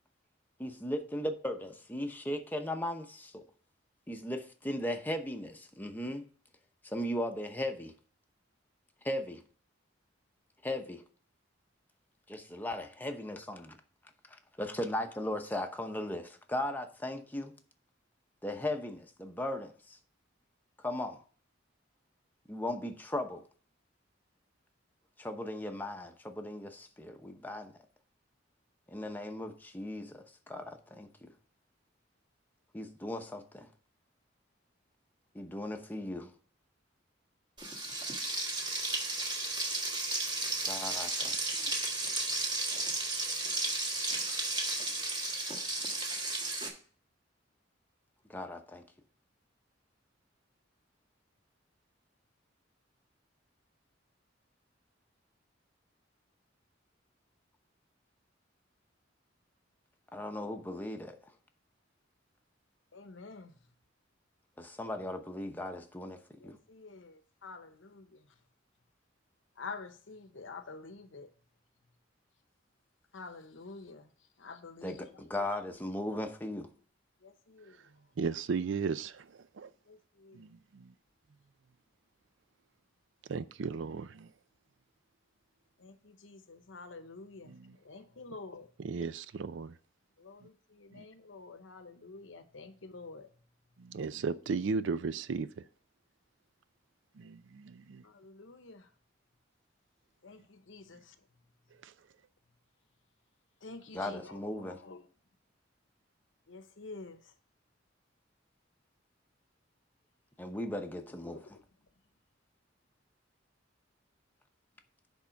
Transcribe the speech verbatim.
He's lifting the burden. See, shekenamanso. He's lifting the heaviness. Mm-hmm. Some of you are the heavy. Heavy. Heavy. Just a lot of heaviness on you. But tonight the Lord said, I come to lift. God, I thank you. The heaviness, the burdens. Come on. You won't be troubled. Troubled in your mind, troubled in your spirit. We bind that. In the name of Jesus. God, I thank you. He's doing something. He's doing it for you. God, I thank you. God, I thank you. I don't know who believed that. Amen. But somebody ought to believe God is doing it for you. Yes, he is. Hallelujah. I received it. I believe it. Hallelujah. I believe that it. God is moving for you. Yes, he is. Yes, he is. Yes, he is. Thank you, Lord. Thank you, Jesus. Hallelujah. Thank you, Lord. Yes, Lord. Glory to your name, Lord. Hallelujah. Thank you, Lord. It's up to you to receive it. Hallelujah. Thank you, Jesus. Thank you, God Jesus. is moving. Yes, he is. And we better get to moving.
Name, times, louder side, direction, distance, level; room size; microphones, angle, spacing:
voice 1, 0.6-3.4 4.1-6.2 6.8-7.9 9.0-9.4 10.6-11.0 12.3-13.8 14.3-17.5 18.4-20.0 20.8-21.2 22.5-23.4 25.2-27.7 28.9-31.3 32.7-33.7 35.3-36.3 40.6-41.4 48.3-48.8 60.1-61.2 64.6-66.6 74.8-76.7 103.9-104.8 110.4-111.4, left 1 dB, 10° left, 0.8 m, -37 dB
Frying (food), 37.6-46.7, right 2 dB, 25° right, 1.5 m, -33 dB
voice 2, 62.9-63.5 66.4-68.3 69.6-71.3 73.1-74.1 74.4-75.5 77.2-77.8 79.9-80.4 85.8-87.5 87.8-88.7 90.2-93.3 98.0-98.9 100.2-101.1 103.6-105.0 106.5-107.2, left 3 dB, 80° left, 0.9 m, -48 dB
voice 3, 78.2-79.7 80.3-80.9 83.3-84.3 87.4-87.8 88.8-89.8 90.9-91.0 93.8-95.5 97.2-98.0 101.8-101.9, right 5 dB, 70° right, 0.4 m, -36 dB
10.0 x 3.6 x 5.1 m
head